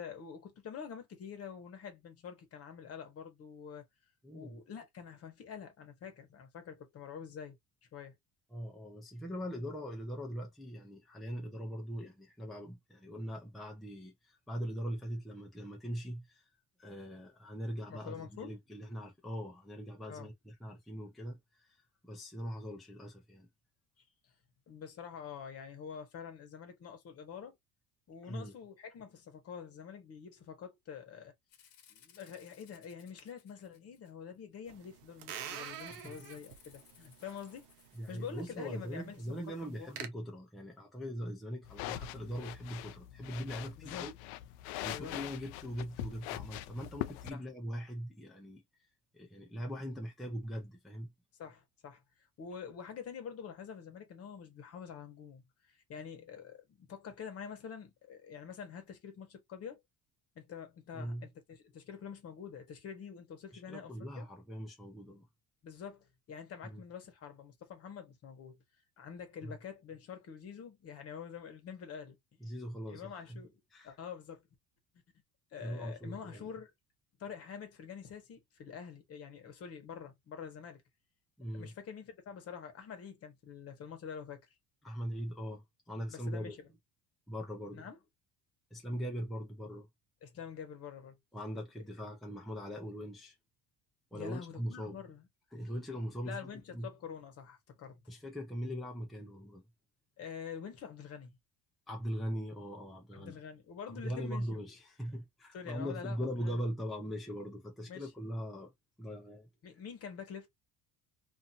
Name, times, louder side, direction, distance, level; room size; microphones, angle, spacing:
voice 1, 0.0-3.9 4.3-7.6 7.9-8.2 17.9-18.5 20.1-20.3 24.0-24.3 24.7-27.5 28.1-31.3 31.9-37.7 38.1-39.9 43.8-44.1 44.9-45.1 47.3-47.4 51.4-52.0 52.4-55.4 55.7-59.8 60.3-64.3 65.6-68.6 69.0-72.1 72.9-74.5 75.5-76.7 77.2-80.8 81.5-84.5 86.1-86.6 87.7-88.0 90.2-91.2 94.1-95.2 96.2-98.0 100.2-101.4 103.1-104.6 105.5-106.6 107.8-108.1 109.6-110.5, left 7 dB, 40° left, 1.1 m, -46 dB
voice 2, 4.2-4.6 8.5-16.4 16.8-23.5 28.2-28.5 36.0-36.2 38.0-44.1 44.8-48.6 49.1-51.1 60.9-61.3 63.5-65.2 66.6-66.8 69.4-69.5 72.4-73.4 73.7-73.9 75.6-76.5 81.4-81.7 84.8-86.6 87.3-87.9 88.7-89.9 91.3-93.3 94.1-95.0 95.5-96.9 98.1-99.6 101.9-103.3 103.8-108.7 109.0-109.5, equal, ahead, 0.6 m, -41 dB
Rattle (instrument), 31.5-34.4 35.3-38.6, left 10 dB, 70° left, 1.0 m, -63 dB
sound 1, 34.7-40.1, right 9 dB, 75° right, 0.8 m, -48 dB
sound 2, 41.6-47.3, left 15 dB, 90° left, 0.5 m, -42 dB
2.7 x 2.5 x 2.6 m
cardioid pair, 140°, 36 cm